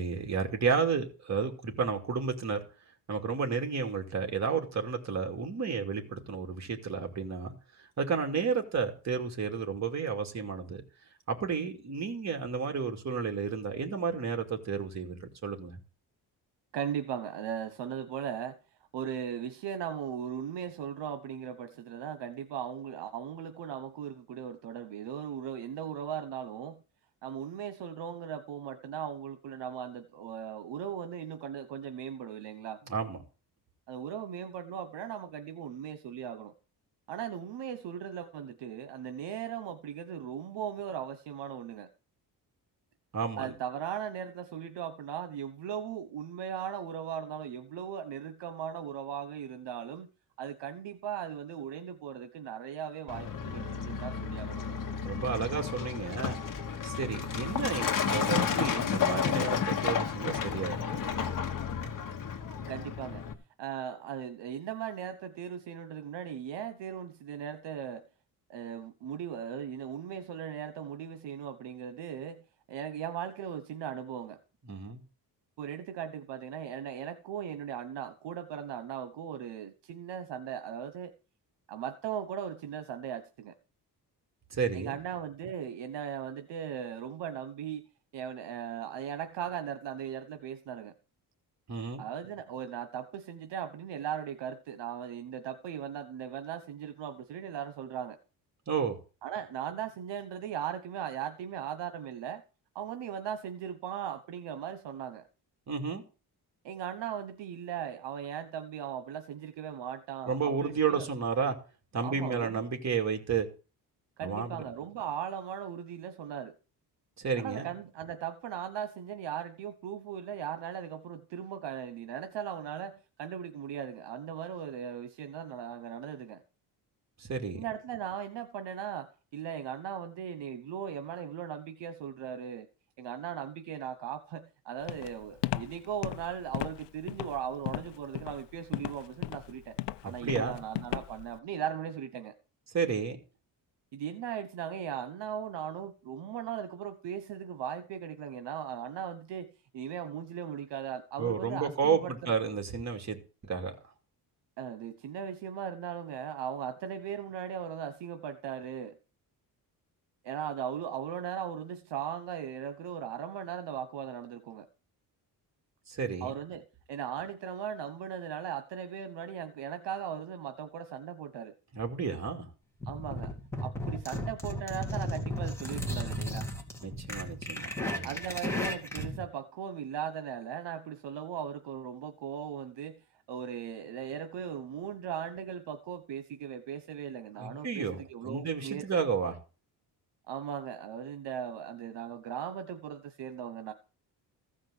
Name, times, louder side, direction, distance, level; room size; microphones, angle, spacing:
voice 1, 0.0-2.6 3.1-7.5 8.0-10.8 11.3-15.8 32.9-33.2 43.1-43.5 55.0-56.4 56.8-61.0 74.7-75.0 84.5-85.0 91.7-92.0 98.7-98.9 105.7-106.0 110.3-111.5 111.9-113.5 114.2-114.6 117.2-117.7 127.2-127.6 140.0-140.6 142.7-143.2 151.2-153.8 165.9-166.3 171.7-172.5 176.8-178.2 187.4-189.4, right 6 dB, 40° right, 2.7 m, -32 dB
voice 2, 16.7-18.6 18.9-26.8 27.2-32.8 33.9-36.5 37.1-41.9 43.4-50.1 50.4-54.8 62.6-63.2 63.6-68.0 68.5-72.4 72.7-74.4 75.6-81.1 81.7-83.5 84.7-87.8 88.1-90.9 92.0-98.2 99.2-102.4 102.7-105.2 106.6-111.1 112.0-112.6 114.2-116.5 117.4-126.4 127.5-132.7 133.0-139.7 140.0-142.3 143.9-152.3 154.6-159.0 160.2-164.7 166.2-171.6 172.8-173.3 173.6-176.5 178.0-182.9 183.3-188.9 190.3-193.7, right 9 dB, 85° right, 1.2 m, -38 dB
Truck, 53.1-63.3, left 7 dB, 50° left, 1.6 m, -32 dB
Walk footsteps, 134.9-141.3, left 15 dB, 85° left, 0.8 m, -36 dB
sound 1, 172.8-179.2, left 1 dB, 5° left, 2.4 m, -35 dB
15.0 x 5.2 x 8.2 m
cardioid pair, 145°, 42 cm